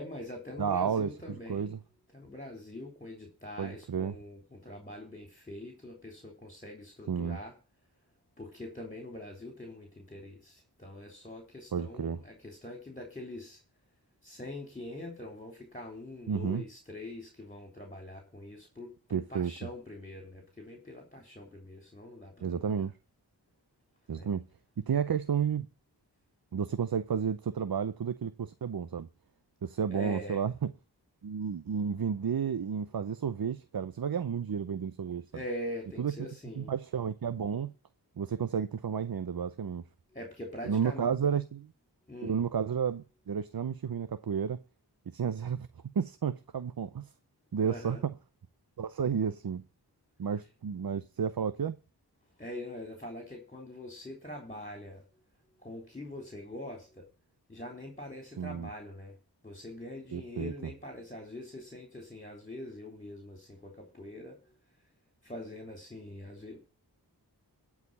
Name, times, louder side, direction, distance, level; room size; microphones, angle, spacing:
voice 1, 0.0-1.7 2.1-7.5 8.4-13.6 14.2-22.8 24.1-24.3 29.9-30.4 35.3-36.7 40.1-41.1 42.1-42.4 47.6-48.0 52.4-55.0 55.6-57.1 57.5-59.2 59.4-64.6 65.2-66.6, left 1 dB, 20° left, 3.5 m, -44 dB
voice 2, 0.6-1.1 1.5-1.8 3.6-4.1 7.1-7.4 11.7-12.2 16.3-16.6 19.1-19.5 22.4-22.9 24.1-24.4 24.9-25.7 26.5-29.1 29.6-30.5 31.2-35.2 36.0-36.1 36.6-37.7 38.2-39.8 40.7-41.7 42.2-44.6 45.1-45.7 45.9-47.1 47.5-48.0 48.8-49.6 50.2-51.8 58.4-58.7 60.1-60.5, right 7 dB, 60° right, 0.7 m, -31 dB
12.5 x 4.9 x 8.5 m
wide cardioid pair, 55°, 40 cm